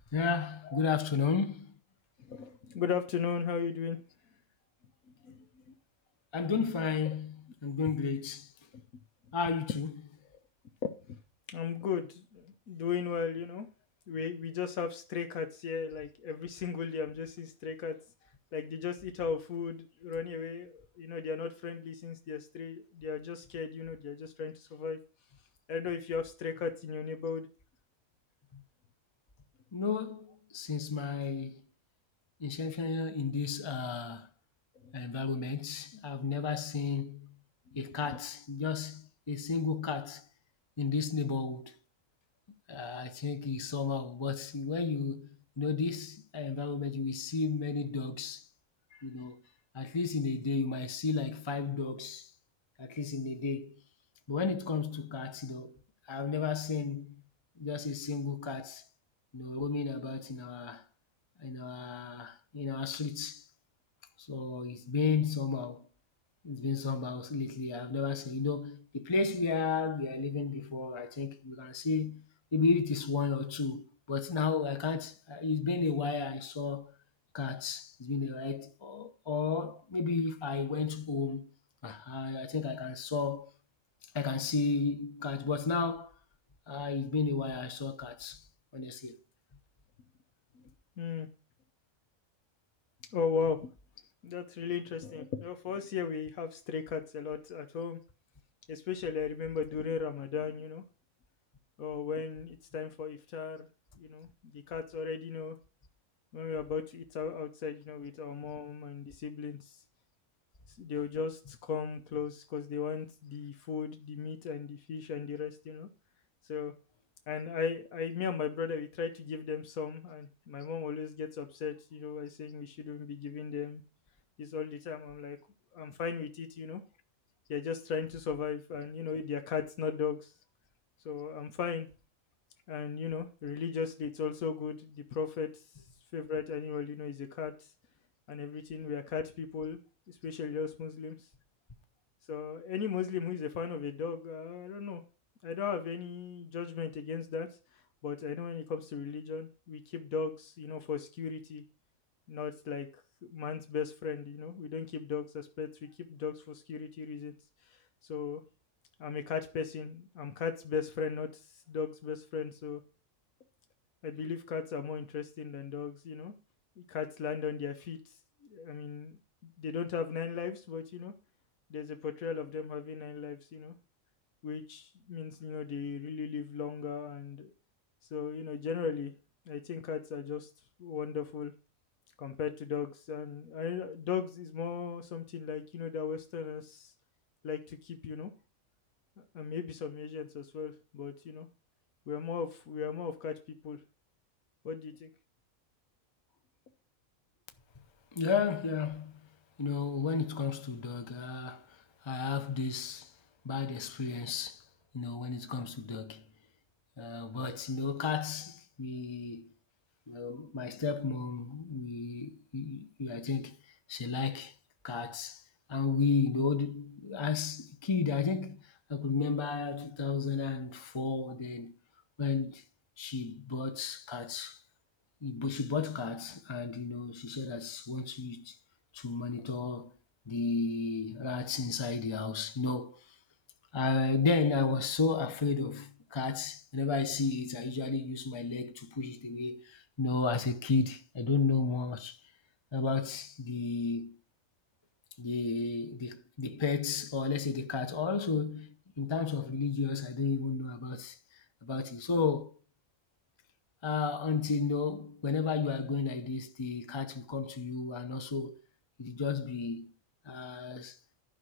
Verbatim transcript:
Yeah, good afternoon. Good afternoon. How are you doing? I'm doing fine. I'm doing great. How are you too? I'm good. Doing well, you know. We we just have stray cats here. Like every single day, I'm just seeing stray cats. Like they just eat our food, run away. You know, they are not friendly since they are stray. They are just scared. You know, they are just trying to survive. I don't know if you have stray cats in your neighborhood. No, since my inception in this uh, environment, I've never seen a cat, just a single cat in this neighborhood. Uh, I think it's somehow, but when you, you know, this environment, you will see many dogs. You know, at least in a day, you might see like five dogs, at least in a day. But when it comes to cats, you know, I've never seen just a single cat, you know, roaming about in our in our in our streets. So it's been somehow. It's been somehow lately. I've never seen, you know, the place where we are living before. I think we can see maybe it is one or two, but now I can't. uh, It's been a while I saw cats. It's been a right, or, or maybe if I went home, uh, I think I can saw I can see cats. But now uh, it's been a while I saw cats. Honestly. Hmm. Oh wow, that's really interesting. You know, for us here, we have stray cats a lot at home. Especially, I remember during Ramadan. You know, or when it's time for iftar. You know, the cats already know when we're about to eat out outside, you know, with our mom and the siblings, s- they'll just come close because they want the food, the meat, and the fish and the rest, you know. So, and I, I, me and my brother, we try to give them some, and my mom always gets upset, you know, by saying we shouldn't be giving them this all the time. I'm like, I'm fine with it, you know. They're just trying to survive, and you know, they're cats, not dogs. So I'm fine. And you know, religiously it's also good. The prophet's favorite animal, you know, is a cat, and everything. We are cat people, especially those Muslims. So any Muslim who is a fan of a dog, uh, I don't know, I don't have any judgment against that. But I know when it comes to religion, we keep dogs, you know, for security, not like man's best friend. You know, we don't keep dogs as pets. We keep dogs for security reasons. So I'm a cat person. I'm cat's best friend, not dog's best friend. So I believe cats are more interesting than dogs, you know. Cats land on their feet. I mean, they don't have nine lives, but you know, there's a portrayal of them having nine lives, you know, which means, you know, they really live longer. And so, you know, generally, I think cats are just wonderful compared to dogs. And I, dogs is more something like, you know, the Westerners like to keep, you know, and maybe some Asians as well. But, you know, we are more of we are more of cat people. What do you think? Yeah, yeah. You know, when it comes to dog, uh, I have this bad experience. You know, when it comes to dog. Uh, but you know, cats, we, you know, my stepmom, we, we, we- I think she like cats, and we, you know, the- as kid, I think I could remember two thousand and four then when she bought cats. But she bought cats, and you know, she said that she wants you to monitor the rats inside the house. You know, uh, then I was so afraid of cats. Whenever I see it, I usually use my leg to push it away. You know, as a kid, I don't know much about the the the the pets, or let's say the cat. Also, in terms of religious, I don't even know about about it. So uh, until you know, whenever you are going like this, the cat will come to you, and also it will just be uh,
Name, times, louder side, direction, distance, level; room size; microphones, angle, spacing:
voice 1, 0.1-1.7 6.3-7.4 7.6-8.5 9.3-9.9 28.5-28.6 29.7-31.6 32.4-34.3 34.9-37.4 37.8-40.2 40.8-41.7 42.7-48.5 49.0-49.4 49.7-52.3 52.8-53.8 54.3-55.8 56.1-57.2 57.6-58.8 59.3-60.8 61.4-63.4 64.2-65.9 66.4-72.2 72.5-76.9 77.3-81.5 81.8-83.5 84.1-86.1 86.7-88.4 88.7-89.2 198.1-199.1 199.6-203.1 203.4-204.6 204.9-206.2 207.0-209.5 210.1-213.6 213.9-214.5 214.8-215.4 215.7-218.6 218.9-221.7 222.2-222.6 223.0-224.6 225.2-228.6 228.9-229.9 230.3-233.0 233.7-242.2 242.7-244.2 245.2-251.2 251.6-252.5 253.8-258.6 259.0-259.9 260.3-261.0, left 5 dB, 25° left, 0.7 m, -33 dB
voice 2, 2.3-4.0 5.2-5.7 10.8-11.2 11.5-13.7 14.1-18.0 18.5-25.0 25.7-27.5 34.8-34.9 37.7-38.2 48.9-49.1 90.5-90.6 91.0-91.3 93.1-93.7 94.2-98.0 98.7-100.8 101.8-103.7 104.0-105.6 106.3-109.8 110.7-115.9 116.4-116.7 117.3-123.8 124.4-125.4 125.7-126.8 127.5-130.3 131.0-131.9 132.7-135.6 136.1-137.7 138.3-139.8 140.1-141.3 142.3-145.0 145.4-147.5 147.7-151.6 152.3-152.9 153.2-157.3 157.6-157.8 158.1-158.4 159.0-162.8 164.0-166.3 166.8-168.1 168.4-171.1 171.7-173.7 174.4-177.5 178.1-179.1 179.5-180.5 180.8-181.5 182.2-186.9 187.4-188.3 189.2-191.5 192.1-193.8 194.6-195.1, left 6 dB, 90° left, 1.4 m, -37 dB
11.5 x 5.7 x 6.3 m
omnidirectional pair, 1.4 m